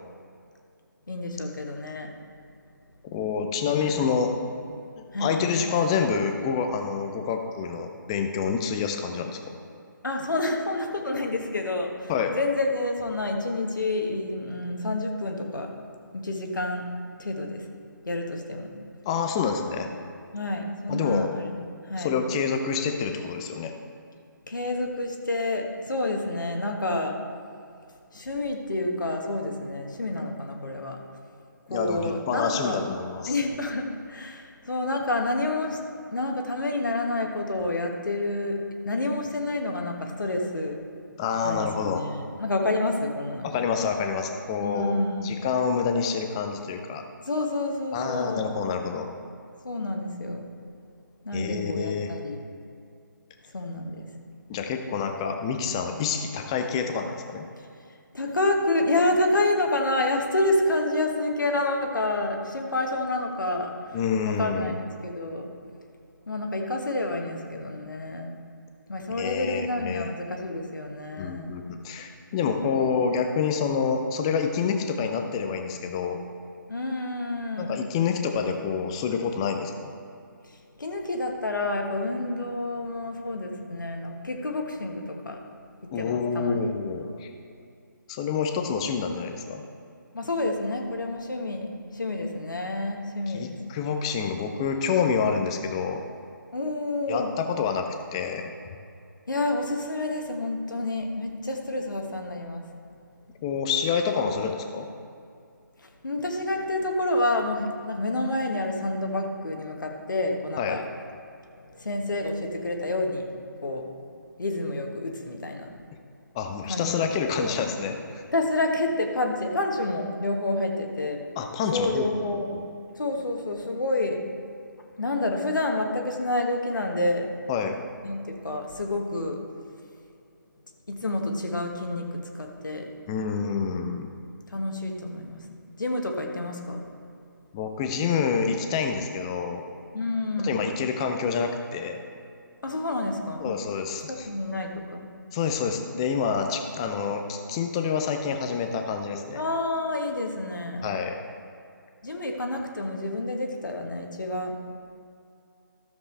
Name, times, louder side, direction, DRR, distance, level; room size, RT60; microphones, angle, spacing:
voice 1, 1.1-2.1 3.8-3.9 5.1-5.4 10.0-15.7 16.1-16.8 17.2-17.6 18.0-18.7 20.3-21.5 21.9-22.1 24.5-27.1 28.1-31.0 31.7-32.9 33.3-35.8 36.1-38.6 38.8-40.8 41.4-43.5 44.6-45.3 47.2-48.5 49.6-50.5 51.2-52.4 53.5-54.1 58.1-64.0 64.2-65.5 66.3-68.3 68.9-71.6 72.3-72.8 76.7-77.7 80.8-85.4 85.9-86.6 90.1-93.5 96.5-97.3 99.3-102.6 106.0-110.8 111.7-113.2 113.6-113.9 114.4-115.7 116.7-117.6 118.3-121.2 121.7-122.5 123.0-124.2 125.0-127.3 128.0-129.4 130.9-132.9 134.5-135.4 135.8-136.8 139.9-140.6 142.6-143.5 144.1-145.1 149.3-150.8 152.0-154.6, left 2 dB, 65° left, 2 dB, 1.4 m, -28 dB
voice 2, 3.0-4.3 5.0-9.5 12.1-12.3 19.1-19.9 20.9-21.3 22.0-23.7 31.7-33.4 41.2-42.0 43.4-45.0 45.2-47.0 47.9-49.1 51.3-52.1 54.5-57.5 63.9-64.8 69.1-70.1 71.2-76.2 77.6-79.9 85.9-87.3 88.1-89.6 93.3-96.0 97.1-98.5 103.4-104.9 110.6-110.8 116.3-118.2 121.4-122.6 127.5-127.7 133.1-134.1 137.5-139.6 140.4-142.0 143.4-144.3 145.3-149.4 150.8-151.2, left 6 dB, 15° left, 5 dB, 0.5 m, -27 dB
13.5 x 7.2 x 3.2 m, 2.4 s
figure-of-eight pair, 150°, 11 cm